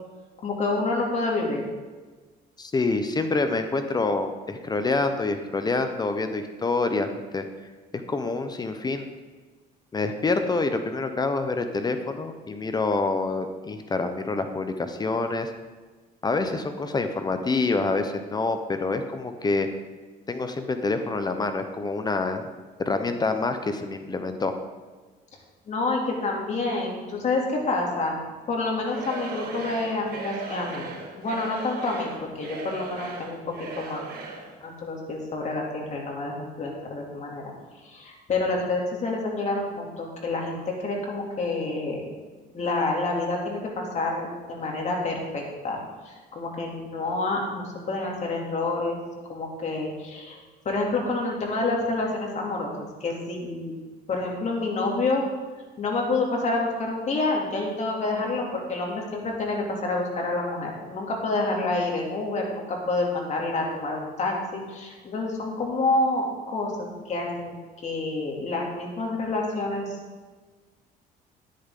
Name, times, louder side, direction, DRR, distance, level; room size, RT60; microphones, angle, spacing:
voice 1, 0.4-1.6 25.7-28.2 28.5-30.9 31.1-34.0 34.6-37.4 37.8-42.0 42.5-45.8 46.0-49.0 49.3-50.4 50.6-52.7 53.0-53.7 54.1-55.2 55.8-66.7 67.1-67.5 67.8-70.0, left 2 dB, 45° left, -1 dB, 2.6 m, -28 dB
voice 2, 2.6-7.5 8.1-9.1 9.9-15.5 16.2-19.7 20.3-22.5 22.8-24.5, left 3 dB, 25° left, 8 dB, 0.8 m, -27 dB
Singing / Crowd, 28.9-34.5, right 3 dB, 65° right, 2.0 m, -38 dB
10.0 x 10.0 x 3.8 m, 1.4 s
cardioid pair, 110°, 17 cm